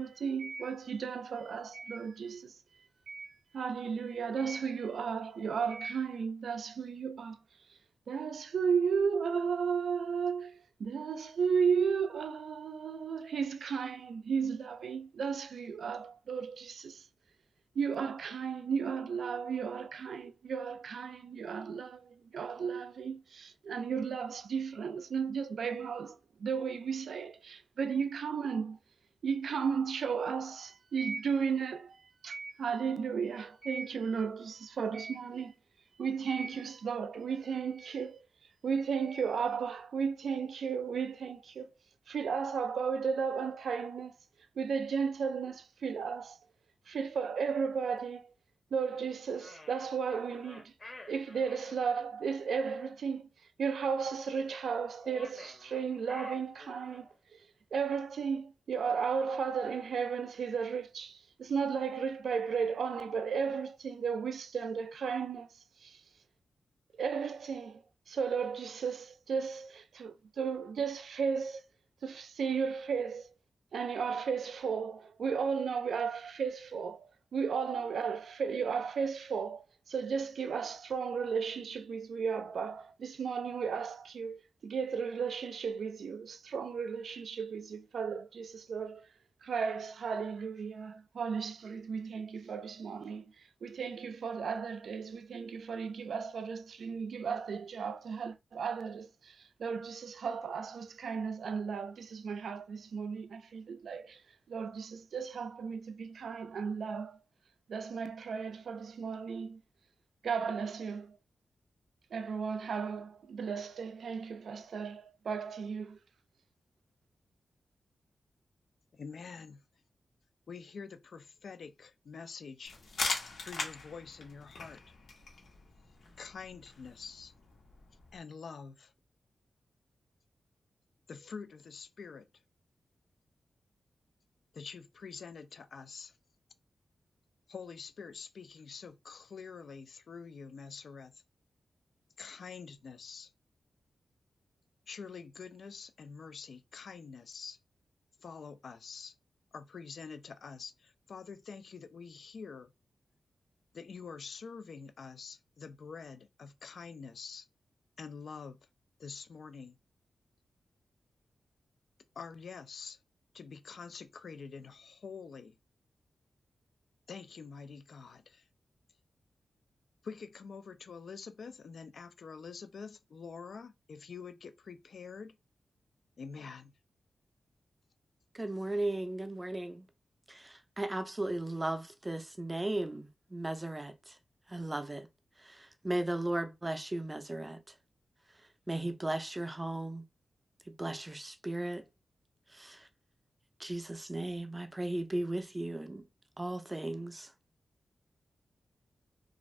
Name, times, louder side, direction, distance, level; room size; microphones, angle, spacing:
voice 1, 0.0-2.6 3.1-7.4 8.1-17.1 17.8-28.8 29.2-35.5 36.0-38.2 38.6-41.7 42.1-44.1 44.6-46.4 46.9-48.3 48.7-50.7 51.1-53.3 53.6-57.4 57.7-65.5 65.8-66.0 67.0-71.7 72.0-73.3 73.7-89.1 89.4-93.3 93.6-104.2 104.5-107.2 107.7-109.6 110.2-111.2 112.1-116.0, right 6 dB, 85° right, 0.3 m, -34 dB
sound 1, 49.3-51.8 55.0-57.1, left 2 dB, 35° left, 0.7 m, -51 dB
voice 2, 118.9-119.6 120.5-122.8 123.4-124.8 126.2-127.3 128.1-128.9 131.1-132.3 134.5-136.2 137.5-141.2 142.2-143.3 144.9-147.6 148.2-149.1 149.5-152.7 153.7-157.5 158.0-158.6 159.0-159.8 162.2-163.0 163.3-165.6 167.1-168.5 170.0-175.4 176.2-176.7, left 5 dB, 65° left, 0.3 m, -46 dB
sound 2, 122.7-128.2, left 3 dB, 85° left, 1.0 m, -41 dB
voice 3, 178.3-179.9 180.3-184.2 184.5-185.1 185.4-187.7 188.7-190.0 190.8-191.8 192.5-192.9 193.6-196.1 196.4-197.3, right 1 dB, 15° right, 0.4 m, -36 dB
2.5 x 2.4 x 3.1 m
wide cardioid pair, 115°, 0 cm